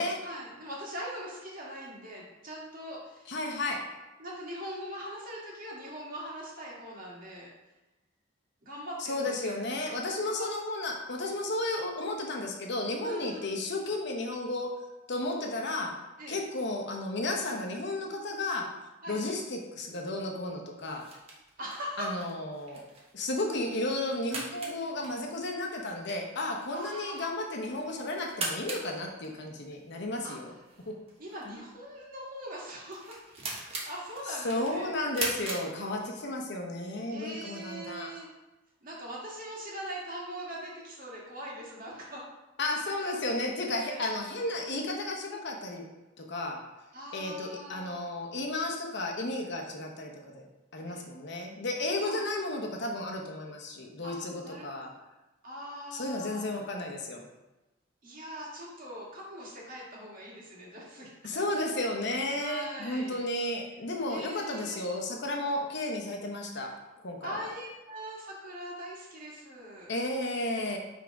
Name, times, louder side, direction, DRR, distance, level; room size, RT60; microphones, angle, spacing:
voice 1, 0.2-3.3 4.2-7.5 8.6-9.6 10.4-10.5 13.0-13.5 16.2-16.4 19.0-19.2 21.6-22.1 26.7-27.3 30.2-30.3 30.7-30.8 31.2-33.2 33.9-34.9 37.1-38.3 38.8-42.2 43.7-44.2 46.9-48.0 50.9-51.0 52.0-52.2 54.0-54.2 54.4-54.8 55.4-56.4 58.0-61.5 62.4-63.2 64.0-64.8 67.2-69.9, equal, 45° right, -4 dB, 1.8 m, -41 dB
voice 2, 3.3-3.8 9.1-14.7 15.1-15.9 16.3-18.6 19.1-21.1 22.0-22.8 23.1-30.5 30.9-31.0 34.4-38.1 42.6-45.8 46.2-46.6 47.1-50.5 50.7-54.9 55.9-57.3 61.2-66.7 67.0-67.5 69.9-70.8, left 2 dB, 65° left, 1 dB, 0.9 m, -33 dB
sound 1, 20.8-36.4, right 2 dB, 30° right, 1.2 m, -42 dB
5.8 x 3.6 x 4.7 m, 1.0 s
head